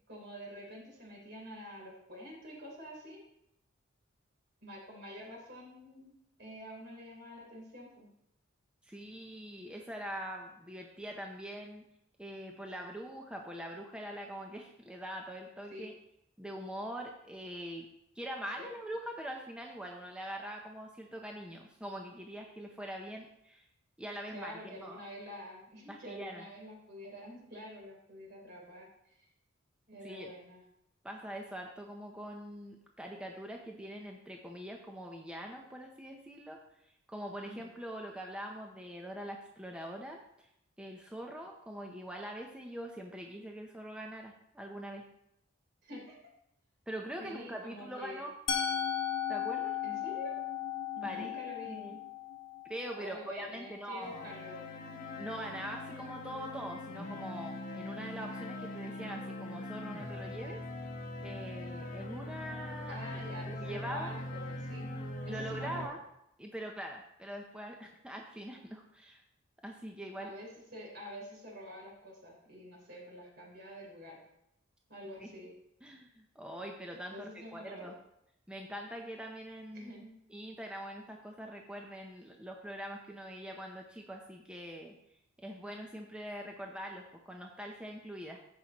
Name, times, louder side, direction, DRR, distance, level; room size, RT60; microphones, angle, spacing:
voice 1, 0.1-3.2 4.6-6.1 6.4-8.1 15.7-15.9 18.6-18.7 24.3-29.3 29.9-30.6 37.4-37.7 45.8-46.2 47.2-48.3 49.8-50.4 50.9-51.9 53.0-54.5 62.9-64.9 65.2-65.8 70.2-74.2 74.9-75.5 77.1-77.9 79.7-80.1, equal, 55° right, -3 dB, 3.6 m, -47 dB
voice 2, 8.8-11.8 12.2-15.9 16.4-17.9 18.1-23.7 24.0-25.0 25.9-26.5 30.0-30.3 31.0-40.5 40.8-45.0 46.9-48.3 49.3-49.8 51.0-51.4 51.7-52.0 52.6-54.3 55.2-60.9 61.2-63.0 63.5-64.2 65.3-66.0 66.4-69.2 69.6-70.3 75.2-75.3 75.8-77.9 78.5-79.9 80.3-85.0 85.4-88.4, equal, 5° right, 1 dB, 0.6 m, -43 dB
Musical instrument, 48.5-54.4, left 9 dB, 70° left, 1.1 m, -37 dB
sound 1, 54.0-65.9, left 1 dB, 40° left, 1.0 m, -42 dB
14.5 x 5.5 x 3.0 m, 0.81 s
head